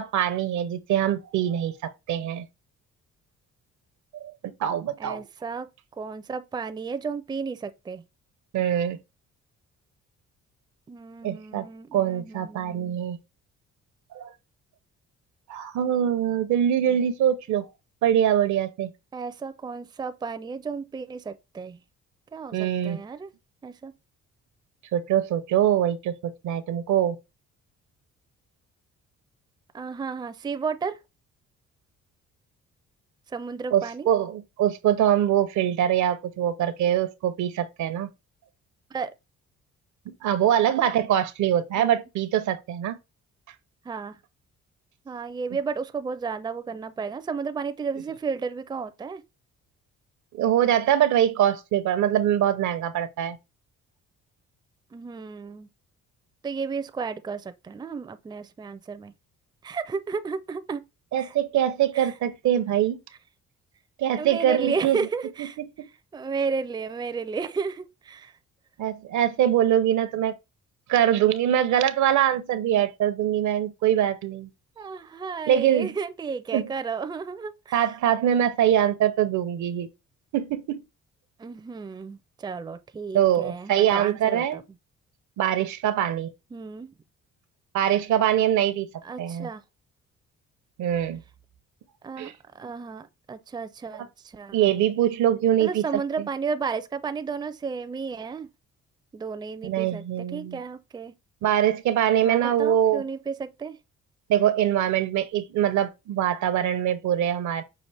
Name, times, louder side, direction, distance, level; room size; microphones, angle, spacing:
voice 1, 0.0-2.5 4.2-4.3 4.6-5.2 8.5-9.0 11.2-11.6 11.9-13.2 14.1-14.3 15.5-17.7 18.0-18.9 22.5-23.0 24.9-27.2 33.7-38.1 40.1-43.0 50.3-53.4 61.1-63.0 64.0-65.0 65.8-65.9 68.8-70.4 70.9-74.5 75.5-75.9 76.5-76.7 77.7-79.9 80.3-80.8 83.1-84.6 85.4-86.3 87.7-88.9 89.2-89.5 90.8-91.2 92.2-92.3 94.5-95.8 99.6-100.6 101.4-103.0 104.3-107.6, right 10 dB, 70° right, 0.6 m, -23 dB
voice 2, 5.0-5.7 6.0-8.0 10.9-13.0 19.1-21.8 22.3-23.3 23.6-23.9 29.7-31.0 33.3-34.1 38.9-39.1 41.8-42.1 43.8-44.2 45.1-49.2 54.9-55.7 56.4-59.1 59.6-60.8 61.2-61.3 61.9-62.1 64.2-65.6 66.1-68.3 74.8-77.9 81.4-84.6 86.5-86.9 89.0-89.6 92.0-94.7 95.6-98.5 99.1-101.1 102.2-103.8, right 5 dB, 15° right, 0.4 m, -33 dB
5.7 x 2.4 x 3.3 m
cardioid pair, 90°, 30 cm